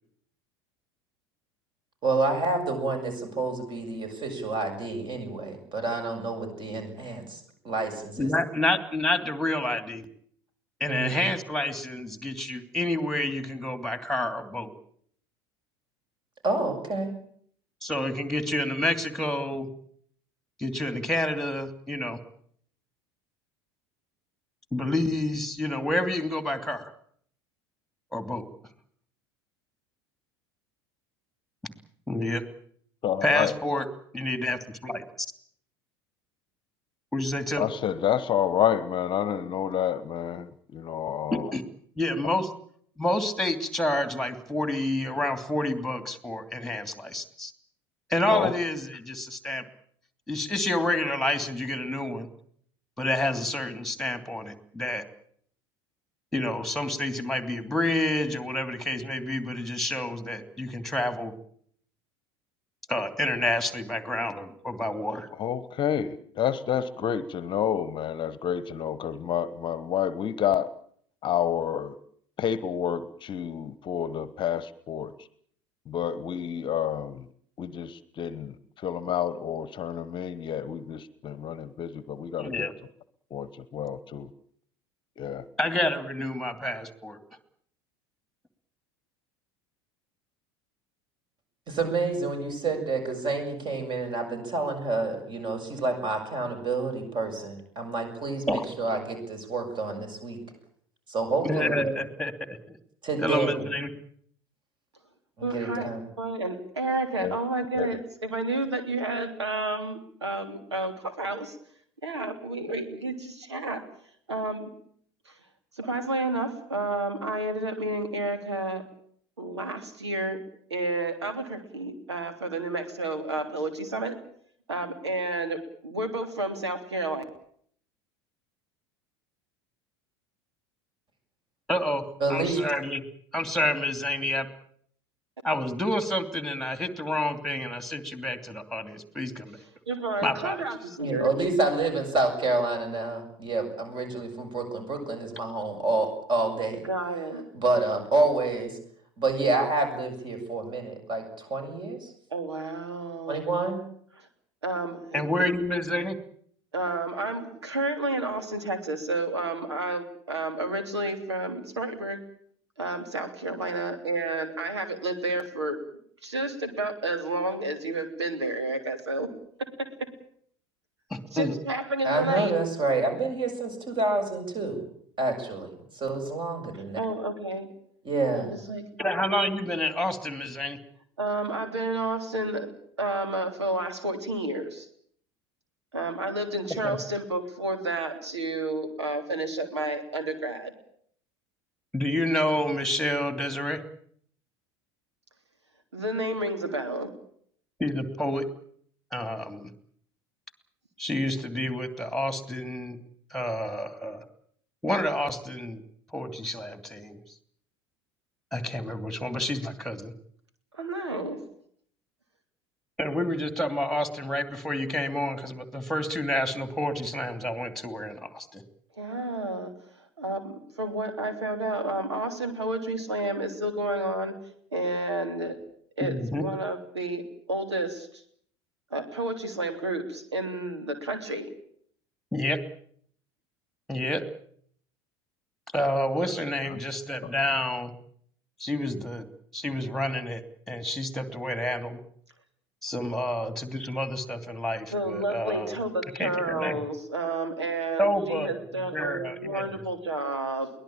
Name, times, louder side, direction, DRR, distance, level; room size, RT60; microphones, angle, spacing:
voice 1, 2.0-8.3 10.9-11.2 16.4-17.1 91.7-100.4 101.1-101.9 103.0-103.7 105.4-106.0 132.2-132.6 141.0-146.8 147.5-148.8 149.2-152.1 153.3-153.8 172.0-174.8 175.2-177.0 178.0-178.6, right 3 dB, 35° right, 6 dB, 7.2 m, -28 dB
voice 2, 8.2-10.1 10.8-14.7 17.8-19.7 20.6-22.2 24.7-26.9 28.1-28.5 32.1-32.4 33.2-33.9 34.1-35.0 37.1-37.7 41.3-41.6 42.0-42.5 43.0-47.5 48.1-49.6 50.3-52.3 53.0-55.0 56.3-61.3 62.9-65.3 82.4-82.7 85.6-87.2 98.5-98.6 101.4-102.8 103.2-103.9 131.7-133.0 133.3-134.5 135.4-139.6 140.2-140.6 155.1-156.2 171.1-171.5 179.0-180.8 186.8-187.0 191.9-193.9 197.8-198.5 199.1-199.7 201.0-203.0 203.3-204.2 204.8-205.8 206.1-207.2 208.5-210.1 213.0-218.6 226.0-226.5 232.3-232.6 233.9-234.3 235.7-237.9 238.6-239.3 239.5-240.4 240.7-242.0 242.8-245.8 246.2-246.8 248.0-248.6 248.9-249.7, left 1 dB, ahead, 10 dB, 2.8 m, -29 dB
voice 3, 33.0-33.5 37.6-41.5 48.3-48.5 65.4-70.7 71.2-72.0 72.4-75.1 75.9-77.2 77.6-78.6 78.8-82.7 83.3-84.3 85.2-85.4 107.2-107.4 107.7-107.9 236.7-236.8, left 9 dB, 35° left, 17 dB, 1.2 m, -29 dB
voice 4, 105.4-105.9 106.2-111.5 112.0-113.8 114.3-114.7 115.3-115.4 115.8-118.8 119.4-124.2 124.7-127.2 139.9-141.3 146.8-147.4 152.3-153.4 154.2-154.3 154.6-155.5 156.7-162.2 162.8-165.8 166.2-169.3 169.8-169.9 171.3-172.5 177.0-177.7 178.3-178.8 181.2-182.7 183.0-184.9 185.9-190.7 195.9-197.1 210.7-211.4 219.0-219.7 220.2-224.3 224.7-225.6 226.0-228.1 228.9-231.5 244.9-250.7, right 2 dB, 80° right, 7 dB, 3.2 m, -30 dB
23.0 x 18.5 x 8.8 m, 0.63 s
figure-of-eight pair, 75°, 14 cm